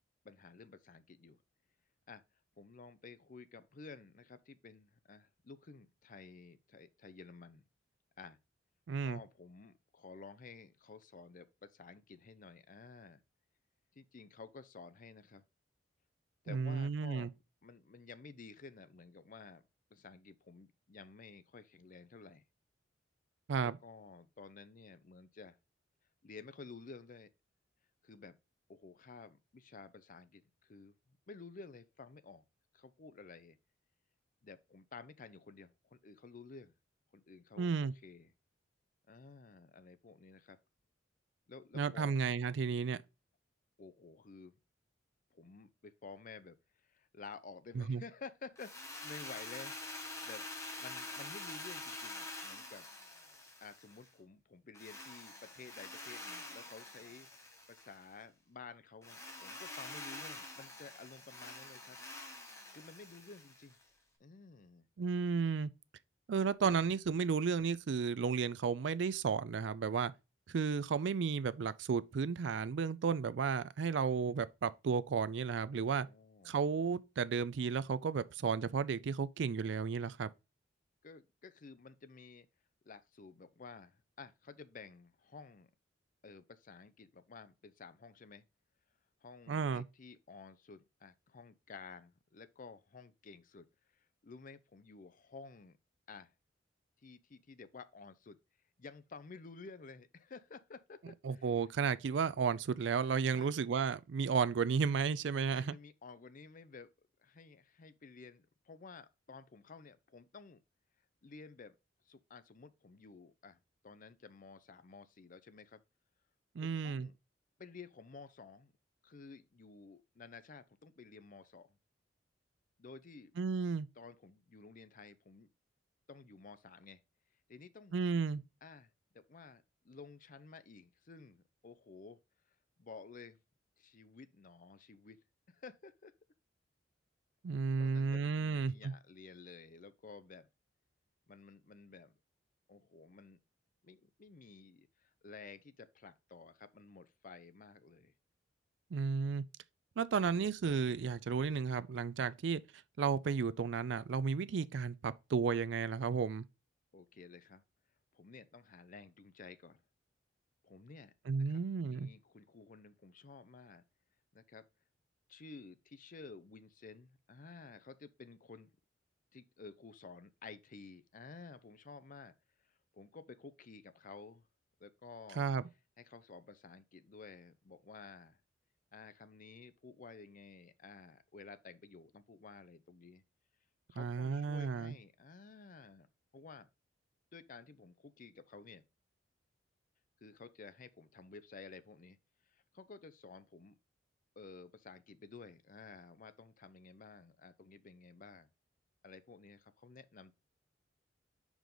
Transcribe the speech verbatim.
ปัญหาเรื่องภาษาอังกฤษอยู่อะผมลองไปคุยกับเพื่อนนะครับที่เป็นอ่าลูกครึ่งไทยไทยไทยเยอรมันอาก็อืมผมขอร้องให้เขาสอนแบบภาษาอังกฤษให้หน่อยอาที่จริงเขาก็สอนให้นะครับอืแต่ว่าก็มมันมันยังไม่ดีขึ้นอะเหมือนกับว่าภาษาอังกฤษผมยังไม่ค่อยแข็งแรงเท่าไรแล้วก็ครับตอนนั้นเนี่ยเหมือนจะเรียนไม่ค่อยรู้เรื่องด้วยคือแบบโอ้โฮคาบวิชาภาษาอังกฤษคือไม่รู้เรื่องเลยฟังไม่ออกเขาพูดอะไรแบบผมตามไม่ทันอยู่คนเดียวคนอื่นเขารู้เรื่องคนอื่นเขาอืมโอเคอาอะไรพวกนี้นะครับแล้วแล้วพอ แล้วทำไงครับทีนี้เนี่ยโอ้โฮคือผมไปฟ้องแม่แบบลาออกได้ไหม อือฮึ ไม่ไหวแล้วแบบมันมันไม่รู้เรื่องจริงๆอะเหมือนกับอ่าสมมุติผมผมไปเรียนที่ประเทศใดประเทศหนึ่งแล้วเขาใช้ภาษาบ้านเขาอะผมก็ฟังไม่รู้เรื่องมันจะอารมณ์ประมาณนั้นเลยครับคือมันไม่รู้เรื่องจริงๆเอออืมเออแล้วตอนนั้นนี่คือไม่รู้เรื่องนี่คือโรงเรียนเขาไม่ได้สอนนะครับแบบว่าคือเขาไม่มีแบบหลักสูตรพื้นฐานเบื้องต้นแบบว่าให้เราแบบปรับตัวก่อนงี้เหรอครับหรือว่าอ๋อ เขาแต่เดิมทีแล้วเขาก็แบบสอนเฉพาะเด็กที่เขาเก่งอยู่แล้วงี้เหรอครับก็ก็คือมันจะมีหลักสูตรแบบว่าอะเขาจะแบ่งห้องเอ่อภาษาอังกฤษแบบว่าเป็นสามห้องใช่ไหมห้องอาที่ที่อ่อนสุดอะห้องกลางแล้วก็ห้องเก่งสุดรู้ไหมผมอยู่ห้องอะที่ที่ที่แบบว่าอ่อนสุดยังฟังไม่รู้เรื่องเลย โอ้โฮขนาดคิดว่าอ่อนสุดแล้วเรายังรู้สึกว่ามีอ่อนกว่านี้ไหมใช่ไหมครับมันมีอ่อนกว่านี้ไหมแบบให้ให้ไปเรียนเพราะว่าตอนผมเข้าเนี่ยผมต้องเรียนแบบสุอ่าสมมุติผมอยู่อะตอนนั้นจะมสามมสี่แล้วใช่ไหมครับผมอืมต้องไปเรียนของมสองคืออยู่นานาชาติผมต้องไปเรียนมสองโดยที่อืมตอนผมอยู่โรงเรียนไทยผมต้องอยู่มสามไงทีนี้ต้องอืมอาแบบว่าลงชั้นมาอีกซึ่งโอ้โฮบอกเลยชีวิตหนอชีวิต อืตอนนั้นแบบไม่อยากม เรียนเลยแล้วก็แบบมันมันมันแบบโอ้โฮมันไม่ไม่มีแรงที่จะผลักต่ออะครับมันหมดไฟมากเลยอืมแล้วตอนนั้นนี่คืออยากจะรู้นิดหนึ่งครับหลังจากที่เราไปอยู่ตรงนั้นน่ะเรามีวิธีการปรับตัวยังไงล่ะครับผมโอเคเลยครับผมเนี่ยต้องหาแรงจูงใจก่อนผมเนี่ยอืนะครับมีมคุณครูคนหนึ่งผมชอบมากนะครับชื่อ Teacher Vincent อาเขาจะเป็นคนที่เอ่อครูสอนไอทีอาผมชอบมากผมก็ไปคลุกคลีกับเขาแล้วก็ครับให้เขาสอนภาษาอังกฤษด้วยบอกว่าอาคำนี้พูดว่ายังไงอาเวลาแต่งประโยคต้องพูดว่าอะไรตรงนี้เขาอก็ช่วยาให้อาเพราะว่าด้วยการที่ผมคลุกคลีกับเขาเนี่ย คือเขาจะให้ผมทำเว็บไซต์อะไรพวกนี้ เขาก็จะสอนผมเอ่อภาษาอังกฤษไปด้วยอาว่าต้องทำยังไงบ้างอาตรงนี้เป็นไงบ้างอะไรพวกนี้ครับเขาแนะนำ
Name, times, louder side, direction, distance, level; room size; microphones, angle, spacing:
voice 1, 0.2-1.4 2.1-2.2 2.6-7.6 8.2-8.4 9.0-13.2 14.0-15.4 16.4-19.6 19.9-22.4 23.6-25.6 26.2-27.3 28.0-28.4 28.7-32.4 32.7-33.6 34.4-36.7 37.1-37.7 38.0-38.3 39.1-40.6 41.5-42.1 43.8-44.6 45.3-46.6 46.8-50.5 50.8-52.9 53.6-57.3 57.7-62.0 62.7-63.8 64.2-64.9 75.6-76.6 81.0-82.5 82.8-85.7 86.2-88.4 89.2-93.7 93.9-95.8 96.1-96.3 97.0-98.4 98.8-101.5 103.3-103.6 105.5-106.9 107.2-110.6 111.2-111.8 112.1-113.6 113.8-115.8 116.6-117.2 117.6-118.7 119.0-121.8 122.8-123.3 124.0-125.5 126.1-127.0 127.5-128.0 128.6-132.2 132.8-133.4 133.8-135.2 135.5-136.1 137.8-140.5 141.3-142.2 142.7-143.4 143.8-148.1 156.9-157.6 158.1-159.8 160.6-161.1 161.4-163.8 164.3-164.7 165.3-168.7 169.3-172.3 172.6-174.5 174.8-175.4 176.0-178.4 178.9-183.2 183.9-186.1 186.3-186.7 187.3-188.9 190.2-192.2 192.5-193.7 194.4-198.5 199.0-200.3, left 4 dB, 45° left, 0.5 m, -53 dB
voice 2, 8.9-9.2 16.5-17.3 23.5-23.8 37.6-37.9 41.7-43.0 47.8-48.0 65.0-65.7 66.3-70.1 70.5-76.1 76.4-80.3 89.5-89.8 101.2-105.8 116.6-117.1 123.4-123.9 127.9-128.4 137.4-138.9 148.9-149.4 150.0-152.6 153.0-156.4 161.3-162.1 175.4-175.6 184.0-184.9, right 5 dB, 70° right, 0.4 m, -33 dB
Drill, 48.6-54.1 54.7-58.0 59.0-63.8, left 2 dB, 15° left, 1.2 m, -47 dB
5.2 x 4.8 x 3.8 m
head